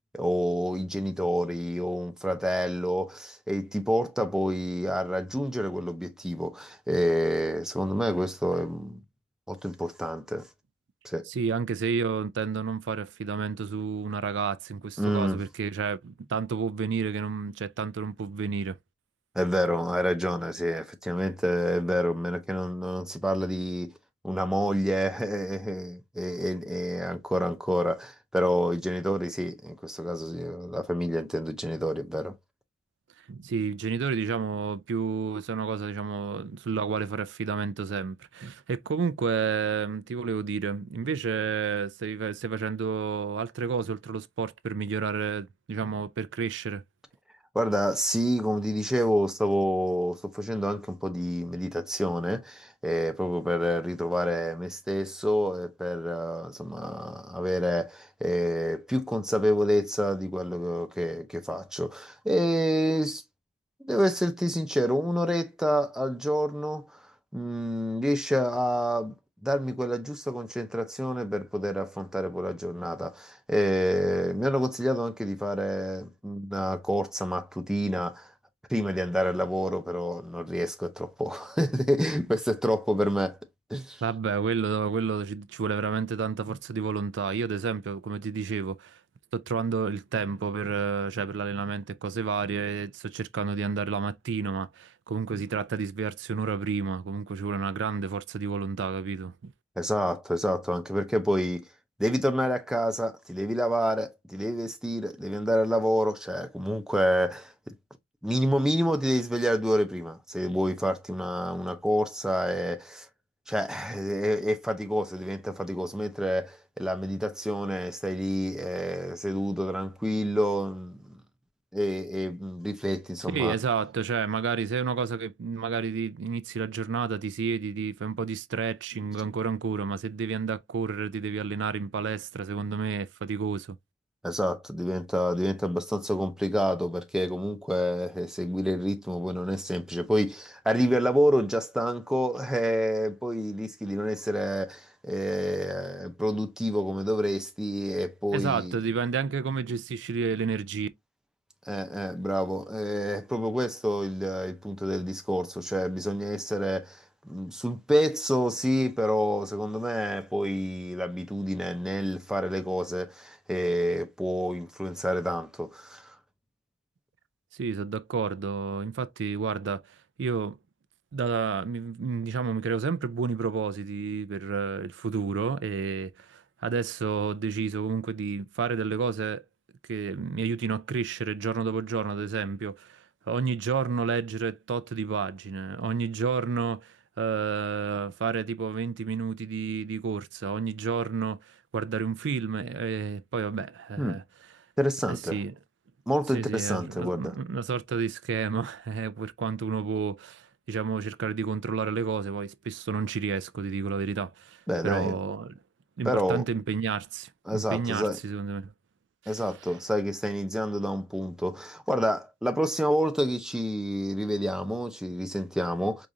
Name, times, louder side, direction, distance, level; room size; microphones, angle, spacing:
voice 1, 0.1-9.0 9.5-10.5 11.0-11.2 15.0-15.4 19.4-23.9 24.2-32.3 47.5-63.2 63.8-66.9 67.3-69.1 69.4-78.3 78.7-83.4 83.7-84.0 99.8-101.6 102.0-107.7 108.2-113.1 113.5-121.2 121.7-123.6 134.2-148.7 151.7-166.1 194.0-194.2 194.8-195.4 196.1-197.3 204.7-205.2 206.0-206.4 207.5-208.2 209.3-216.1, equal, 5° right, 0.5 m, -28 dB
voice 2, 11.3-18.7 33.3-46.8 84.0-89.0 89.3-99.5 123.3-133.8 148.3-150.9 167.6-169.8 170.2-170.6 171.1-179.4 179.9-191.4 191.7-194.2 195.1-195.5 196.3-205.5 206.0-208.7 209.3-209.4, right 5 dB, 65° right, 0.4 m, -30 dB
4.8 x 2.5 x 2.7 m
head